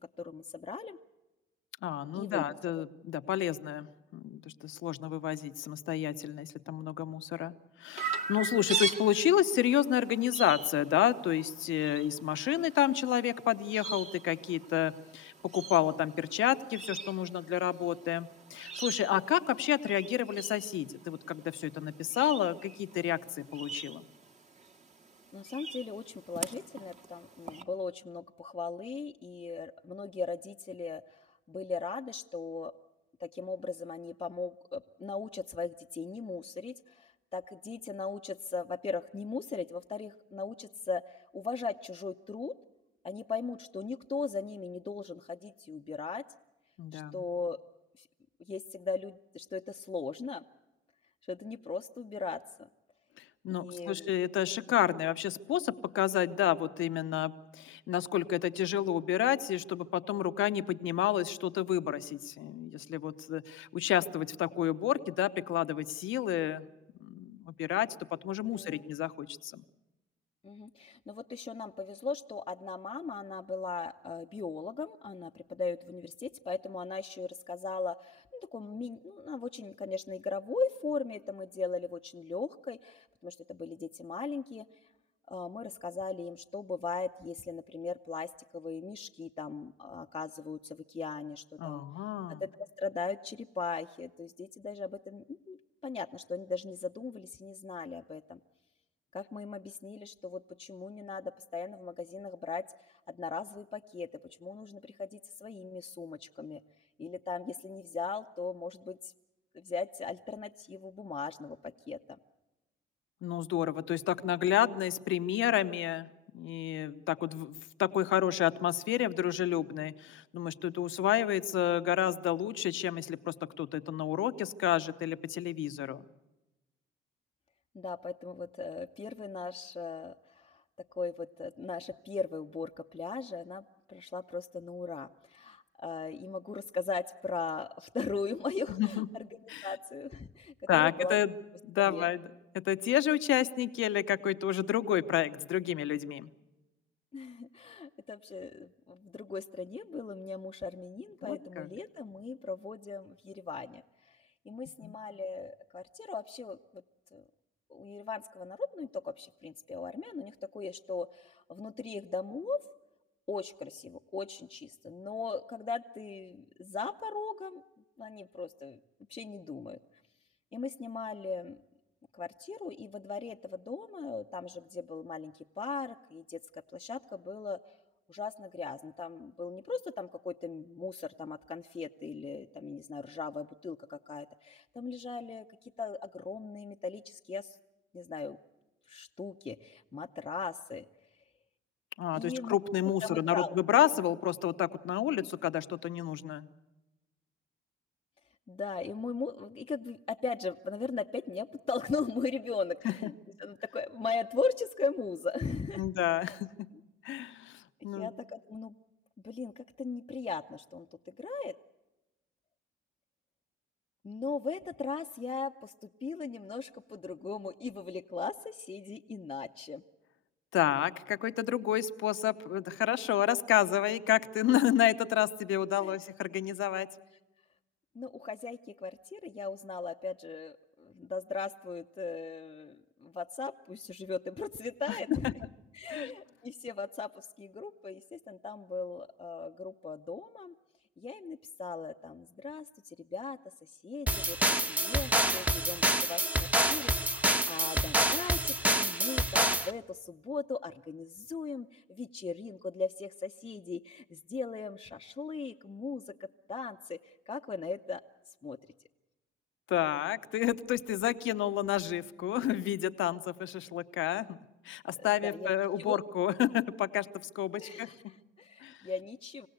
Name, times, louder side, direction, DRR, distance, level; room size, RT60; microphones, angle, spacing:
voice 1, 0.2-1.0 2.1-2.4 2.7-2.8 25.3-32.7 33.2-42.5 43.0-46.2 46.9-47.6 48.0-48.1 48.4-50.4 51.3-52.7 53.5-54.1 68.5-68.9 70.4-84.7 85.3-91.8 92.4-95.6 95.8-98.4 99.1-104.1 104.4-106.6 107.0-109.1 109.5-112.2 127.7-130.6 131.0-141.2 141.8-142.1 147.1-156.8 157.1-157.2 157.7-162.6 163.3-167.6 168.0-168.8 169.1-169.8 170.5-171.6 172.1-177.6 178.1-187.6 187.9-188.4 188.9-190.8 192.1-192.5 192.8-193.6 198.5-205.9 206.2-206.4 207.9-208.8 209.2-211.5 214.0-219.8 225.8-226.0 227.9-235.3 235.7-240.5 241.0-258.0 258.3-258.6 265.0-266.0 267.5-269.5, left 4 dB, 25° left, 3 dB, 0.7 m, -38 dB
voice 2, 1.8-7.5 7.8-24.0 46.8-47.2 53.4-66.7 67.0-67.9 68.2-69.6 91.6-92.4 113.2-116.1 116.3-126.0 138.7-139.1 139.5-139.7 140.7-141.3 141.6-142.2 142.7-146.3 151.2-151.7 154.8-155.0 192.0-196.5 202.8-203.1 205.8-206.5 207.0-208.1 220.5-226.9 234.9-235.2 235.9-236.1 259.7-264.4 264.7-267.1 267.3-267.9 268.6-268.8, left 12 dB, 80° left, 13 dB, 0.9 m, -30 dB
Chirp tweet, 8.0-27.6, right 4 dB, 35° right, 1.9 m, -41 dB
sound 1, 244.1-249.7, equal, 5° right, 1.1 m, -28 dB
26.5 x 17.0 x 8.0 m, 1.0 s
cardioid pair, 90°, 20 cm